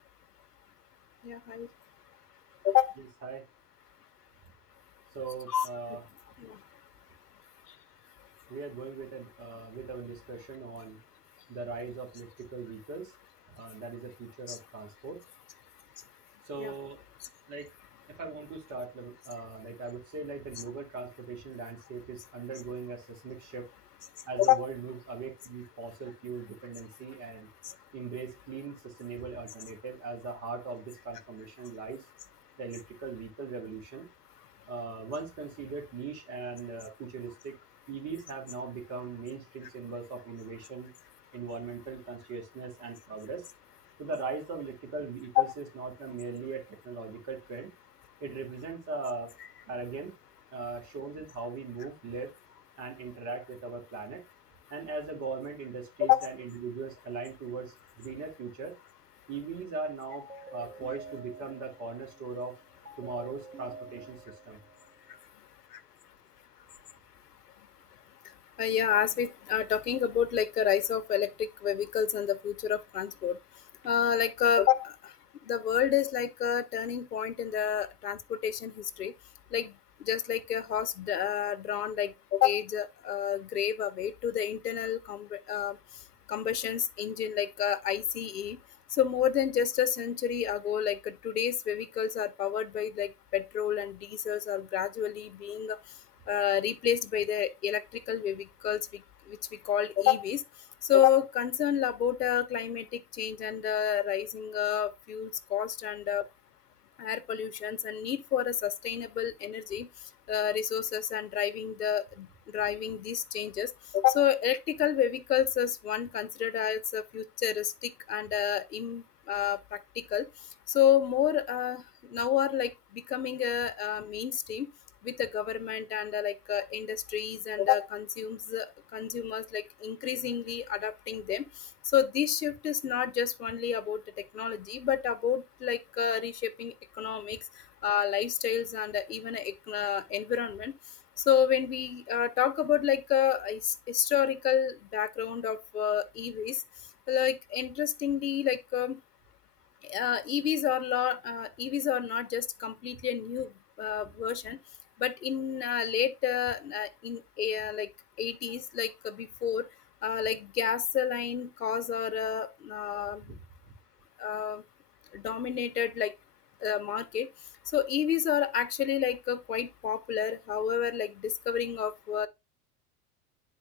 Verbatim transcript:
Yeah, hi. Yes, hi. So uh, we are going with a, uh, with our discussion on the rise of electrical vehicles. Uh, that is the future of transport. Yeah, So, like, if I want to start, uh, like, I would say, like, the global transportation landscape is undergoing a seismic shift as the world moves away from fossil fuel dependency and embrace clean, sustainable alternative. As the heart of this transformation lies the electrical vehicle revolution. Uh, once considered niche and uh, futuristic, E Vs have now become mainstream symbols of innovation, environmental consciousness, and progress. So, the rise of electrical vehicles is not a merely a technological trend, it represents a paradigm, uh, shows us how we move, live, and interact with our planet. And as the government, industries, and individuals align towards greener future, E Vs are now uh, poised to become the cornerstone of tomorrow's transportation system. uh, yeah. As we are talking about like the rise of electric vehicles and the future of transport, uh, like uh, the world is like a turning point in the transportation history. Like just like a horse d- uh, drawn like cage uh, grave away to the internal com- uh, combustions engine like uh, I C E. So more than just a century ago, like uh, today's vehicles are powered by like petrol and diesels are gradually being uh, replaced by the electrical vehicles we, which we call E Vs. So concern about uh, climatic change and uh, rising uh, fuels cost and uh, air pollutions and need for a sustainable energy uh, resources and driving the driving these changes. So electrical vehicles is one considered as a futuristic and uh, im, uh, practical. So more uh, now are like becoming a, a mainstream with the government and uh, like uh, industries and uh, consumes consumers like increasingly adopting them. So this shift is not just only about the technology but about like uh, reshaping economics, uh, lifestyles and uh, even uh, uh, environment. So when we uh, talk about like uh, his- historical background of uh, E Vs, like interestingly like um, uh, E Vs are lo- uh, E Vs are not just completely a new uh, version, but in uh, late uh, uh, in uh, like eighties, like uh, before, uh, like gasoline cars are uh, uh, uh, dominated like uh, market. So E Vs are actually like uh, quite popular. However, like discovering of uh,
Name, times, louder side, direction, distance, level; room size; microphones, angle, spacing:
voice 1, 1.2-1.7 2.6-2.9 5.5-6.0 6.4-6.6 14.5-14.6 16.6-16.7 24.4-24.6 45.4-45.5 56.0-56.3 68.6-73.4 73.8-74.9 75.5-79.1 79.5-79.7 80.0-85.8 86.3-88.6 89.0-95.8 96.3-97.8 98.1-99.0 99.3-99.4 99.7-100.4 100.8-106.2 107.0-109.9 110.3-112.3 112.5-120.3 120.7-121.8 122.1-124.7 125.0-131.4 131.9-134.0 134.3-137.4 137.8-140.7 141.3-146.6 147.1-149.0 149.9-153.5 153.8-154.6 155.0-157.9 158.2-159.6 160.0-163.3 164.2-164.6 165.1-166.1 166.6-167.3 167.7-172.3, left 10 dB, 85° left, 0.7 m, -29 dB
voice 2, 5.1-6.0 8.5-11.0 11.5-13.1 13.5-15.2 16.5-17.0 17.5-17.7 18.2-23.7 24.3-27.5 27.9-32.0 32.6-34.1 34.7-37.6 37.9-40.9 41.3-43.4 44.0-47.7 48.2-49.3 49.7-50.1 50.5-52.3 52.8-54.2 54.7-58.8 59.3-60.2 60.5-62.5 63.0-64.2 64.5-64.6 163.3-163.4, right 4 dB, 40° right, 2.1 m, -39 dB
sound 1, 59.4-59.8 60.1-65.2, right 3 dB, 85° right, 1.4 m, -49 dB
10.5 x 4.3 x 2.2 m
figure-of-eight pair, 80°, 46 cm